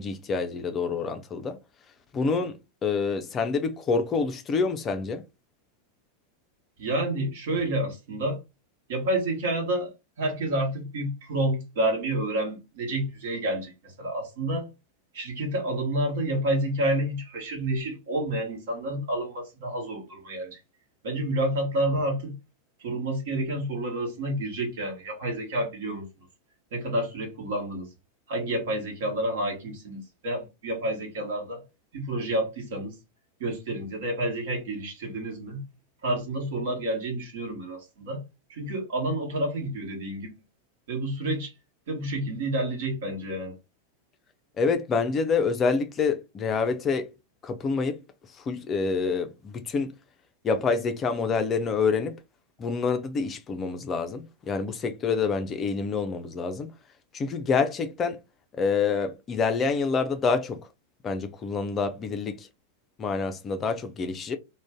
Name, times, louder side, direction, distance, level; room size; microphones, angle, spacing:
voice 1, 0.0-1.6 2.1-5.2 44.6-47.1 47.4-48.0 48.5-49.9 50.4-52.2 52.6-56.7 57.1-58.2 58.6-60.6 61.0-62.5 63.0-64.4, left 5 dB, 25° left, 0.4 m, -27 dB
voice 2, 6.8-8.4 8.9-9.9 10.2-14.7 15.1-20.6 21.0-22.4 22.8-26.1 26.7-27.9 28.3-31.6 31.9-33.0 33.4-35.6 36.0-38.2 38.5-40.3 40.9-41.5 41.9-43.5, right 1 dB, 55° right, 1.2 m, -29 dB
2.5 x 2.2 x 3.4 m
figure-of-eight pair, 90°, 0 cm